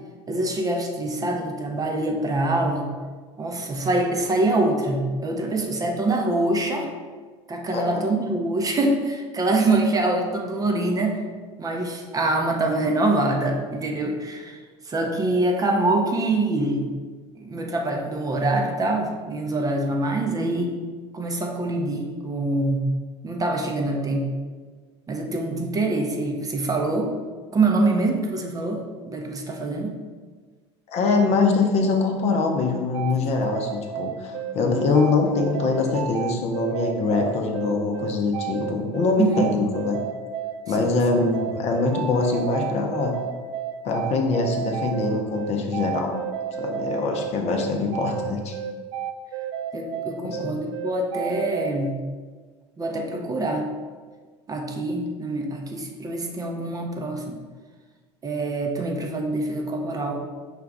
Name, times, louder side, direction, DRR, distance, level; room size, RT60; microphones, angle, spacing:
voice 1, 0.3-2.9 3.4-6.9 7.5-11.2 11.6-14.6 14.8-16.9 17.4-20.7 21.1-22.9 23.2-24.3 25.1-27.1 27.5-30.0 33.0-33.5 39.2-39.5 40.7-41.0 49.7-52.0 52.8-53.7 54.5-57.4 58.2-60.2, right 2 dB, 25° right, 2 dB, 0.6 m, -25 dB
voice 2, 30.9-40.0 40.7-43.1 43.8-46.2 46.6-48.5 50.2-50.5, left 3 dB, 45° left, 2 dB, 0.6 m, -23 dB
sound 1, 32.9-51.8, right 9 dB, 80° right, 0.4 m, -31 dB
4.9 x 2.3 x 3.4 m, 1.5 s
hypercardioid pair, 80°, 15 cm